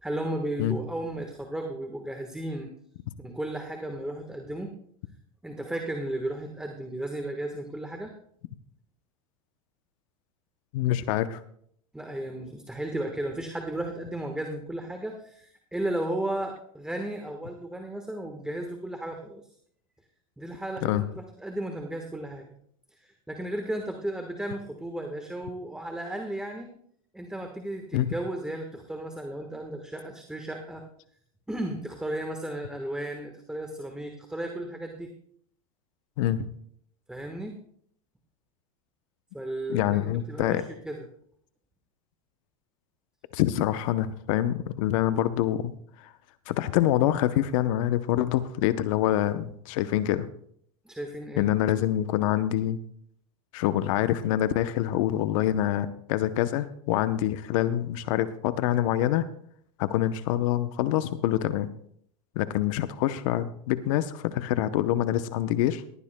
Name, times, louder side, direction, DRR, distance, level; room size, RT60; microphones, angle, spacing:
voice 1, 0.0-2.7 3.2-4.7 5.4-8.1 11.9-19.4 20.4-22.4 22.9-26.7 27.1-30.9 31.5-35.1 37.1-37.6 39.3-41.1 50.8-51.5, right 1 dB, 5° right, 4 dB, 1.3 m, -34 dB
voice 2, 10.7-11.4 20.8-21.0 27.9-28.1 36.2-36.5 39.7-40.6 43.3-45.7 46.5-50.3 51.4-52.8 53.5-59.2 59.8-61.7 62.4-65.8, left 12 dB, 70° left, 12 dB, 0.7 m, -26 dB
18.5 x 15.0 x 2.2 m, 0.66 s
supercardioid pair, 125°, 18 cm